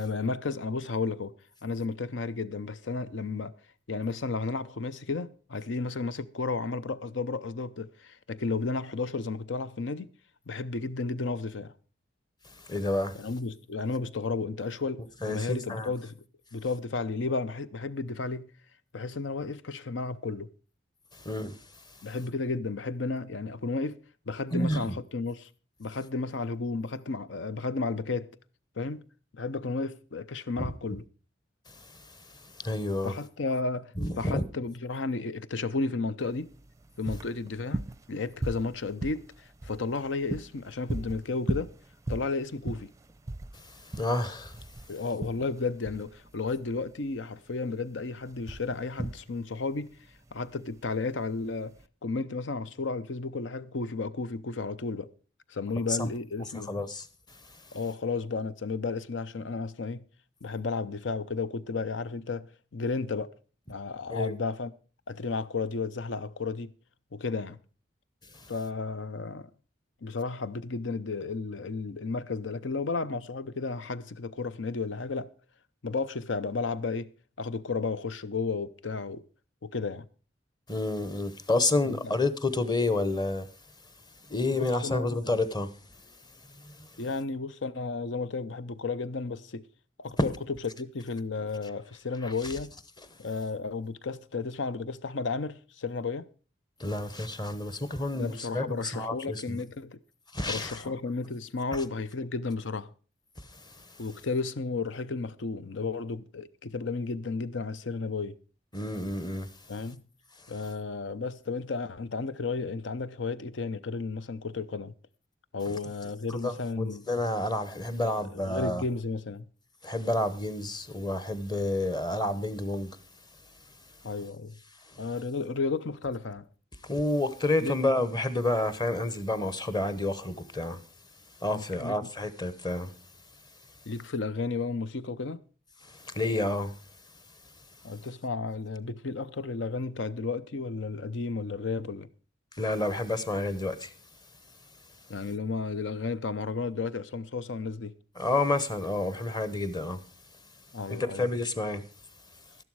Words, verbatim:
مركز، انا بص هقول لك اهو. انا زي ما قلت لك مهاري جدا، بس انا لما يعني مثلا لو هنلعب خماسي كده هتلاقيني مثلا ماسك كوره وعمال برقص ده وبرقص ده وبتاع. لكن لو بدنا نلعب حداشر زي ما كنت بلعب في النادي، بحب جدا جدا اقف دفاع. ايه ده بقى؟ يعني هم بيست... يعني هم بيستغربوا انت اشول خماسي ومهاري، طب بتقف صح. دف... بتقف دفاع ليه؟ ليه بقى بحب, بحب الدفاع ليه؟ بحس ان انا واقف كشف الملعب كله. امم. بحب كده جدا، بحب انا يعني اكون واقف بخدم مثلا على خط النص، بخدم مثلا على الهجوم، بخدم ع- بخدم على الباكات. فاهم؟ بحب اكون واقف كشف الملعب كله. ايوه. فحتى فحتى بصراحه يعني اكتشفوني في المنطقه دي، في منطقه الدفاع. لعبت كذا ماتش اديت، فطلعوا عليا اسم عشان انا كنت زملكاوي كده. طلع عليا اسم كوفي. اه. اه والله بجد يعني لو- لغايه دلوقتي حرفيا بجد اي حد في الشارع، اي حد من صحابي، حتى التعليقات على الكومنت مثلا على الصوره على الفيسبوك ولا حاجه، كوفي بقى، كوفي كوفي على طول بقى. سموني بقى خلاص انا الايه الاسم كوفي ده. خلاص. اه خلاص بقى، انا اتسميت بقى الاسم ده عشان انا اصلا ايه، بحب العب دفاع وكده. وكنت بقى إيه، عارف انت، جرينتا بقى، اقعد ايوه. بقى فاهم، اترمي على الكوره دي واتزحلق على الكوره دي وكده يعني. ف بصراحه حبيت جدا الد- ال- ال- المركز ده. لكن لو بلعب مع صحابي كده حجز كده كوره في نادي ولا حاجه، لا ما بقفش دفاع بقى، بلعب بقى ايه، اخد الكوره بقى واخش جوه وبتاع و- وكده يعني. امم. انت اصلا انت قريت كتب ايه ولا ايه؟ من بص احسن الكتب انا انت قريتها؟ يعني بص انا زي ما قلت لك بحب القراءه جدا، بس اكتر كتب شدتني في ال- في السيره النبويه. آه، او بودكاست، تسمع عن بودكاست احمد عامر السيره النبويه؟ لا ما سمعتش عنه، بس ممكن ده اكون بصراحه سمعته بس ما برشحه اعرفش لك اسمه. ان انت برشحه لك ان انت تسمعه، هيفيدك جدا بصراحه. وكتاب اسمه الرحيق المختوم، ده برضه كتاب جميل جدا جدا عن السيره النبويه. امم. فاهم؟ آه بس طب انت انت عندك روايه، انت عندك هوايات ايه تاني غير مثلا كره القدم؟ او آه، غير كده وان مثلا انا العب، بحب العب غير آه، الجيمز مثلا؟ بحب العب جيمز وبحب آه، العب بينج بونج. ايوه ايوه. آه، الرياضات الرياضات مختلفة يعني. واكترية ليك بقى بحب بقى فاهم انزل بقى مع اصحابي عادي واخرج وبتاع، اقعد في اقعد ليك في حتة بتاع. ليك في الأغاني بقى والموسيقى وكده؟ ليا اه. بتسمع ال- بتميل أكتر للأغاني بتاعت دلوقتي ولا القديم ولا الراب ولا؟ لا لا، بحب اسمع اغاني دلوقتي. يعني اللي هما الأغاني بتاع مهرجانات دلوقتي، عصام صوصة والناس دي؟ اه مثلا، اه بحب الحاجات دي جدا اه. انت أيوه أيوه. بتحب تسمع ايه؟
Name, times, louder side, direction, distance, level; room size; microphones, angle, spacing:
voice 1, 0.0-1.3 1.6-3.5 3.9-10.1 10.5-11.7 13.1-16.1 16.5-18.5 18.9-20.5 22.0-24.0 24.3-25.5 25.8-28.3 28.8-29.0 29.3-31.0 33.0-36.5 37.0-37.8 38.1-39.3 39.6-41.7 42.1-42.9 44.9-49.9 50.3-51.7 52.0-55.1 55.5-56.7 57.7-60.1 60.4-63.3 63.7-64.7 65.1-66.7 67.1-67.6 68.5-69.5 70.0-75.3 75.8-77.1 77.4-79.2 79.6-80.1 81.9-82.2 84.5-85.1 87.0-89.6 90.0-90.3 90.7-92.7 93.2-96.3 98.1-100.0 100.5-102.9 104.0-108.4 109.7-110.0 110.5-114.9 115.5-117.1 118.0-119.4 124.0-124.6 125.0-126.5 127.6-127.8 131.5-132.1 133.9-135.4 137.8-142.1 145.1-147.9 150.7-151.3, left 4 dB, 85° left, 0.7 m, -33 dB
voice 2, 12.4-13.2 15.2-15.9 21.1-21.6 24.5-24.9 30.6-30.7 31.7-33.1 34.0-34.4 43.5-44.6 55.8-56.1 56.5-57.6 64.1-64.4 68.3-68.5 80.7-83.5 84.3-85.7 86.5-87.0 92.2-92.5 96.8-99.6 100.3-100.9 101.7-101.8 103.5-104.0 108.7-109.5 115.7-115.8 116.3-118.8 119.8-123.0 124.9-125.0 126.8-130.8 131.4-132.9 135.8-136.8 142.5-143.9 148.2-150.0 150.9-151.8, left 2 dB, 25° left, 0.9 m, -30 dB
sound 1, 36.2-51.9, right 2 dB, 15° right, 0.5 m, -38 dB
12.0 x 11.5 x 4.7 m
head